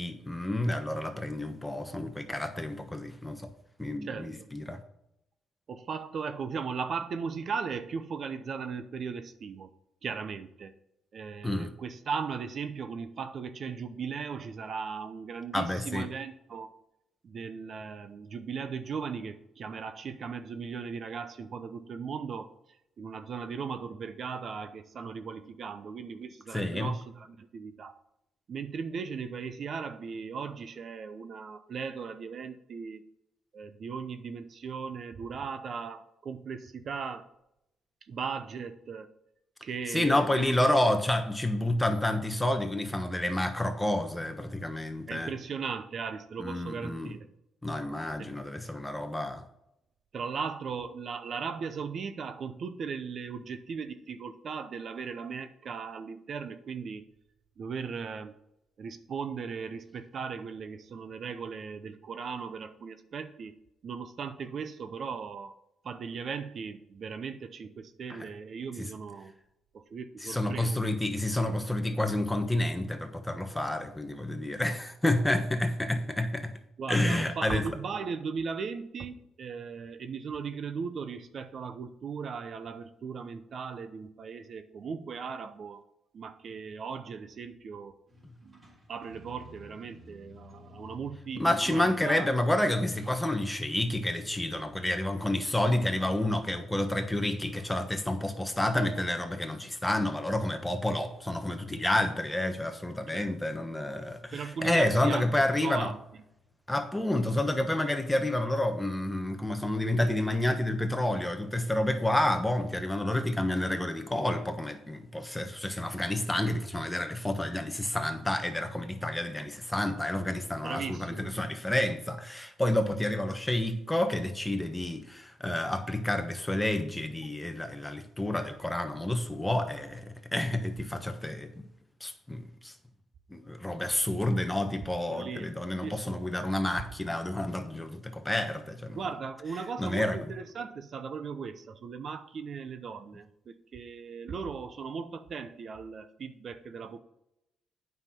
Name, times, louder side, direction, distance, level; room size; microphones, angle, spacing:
voice 1, 0.0-3.5 3.8-4.8 11.4-11.7 15.5-16.1 26.5-26.9 39.9-45.3 46.4-47.1 47.6-49.4 68.1-68.3 68.8-68.9 70.2-76.5 76.9-77.6 91.4-105.9 106.7-131.7 132.0-132.7 133.3-139.0 139.8-140.2, left 1 dB, 10° left, 1.2 m, -29 dB
voice 2, 5.7-9.7 10.0-10.7 11.1-16.7 17.2-22.5 23.0-27.9 28.5-33.0 33.5-37.3 38.1-39.1 39.6-40.7 45.1-47.3 48.2-48.3 50.1-57.1 57.6-58.4 58.8-63.5 63.8-65.5 65.8-69.3 69.7-70.8 71.1-71.3 76.8-85.8 86.1-87.9 88.4-88.6 88.9-92.3 103.1-103.3 104.3-106.0 120.6-121.3 135.1-136.2 138.9-147.0, right 5 dB, 55° right, 0.7 m, -38 dB
Truck, 88.1-106.5, left 2 dB, 30° right, 3.8 m, -56 dB
9.0 x 5.9 x 5.8 m
cardioid pair, 90°, 0 cm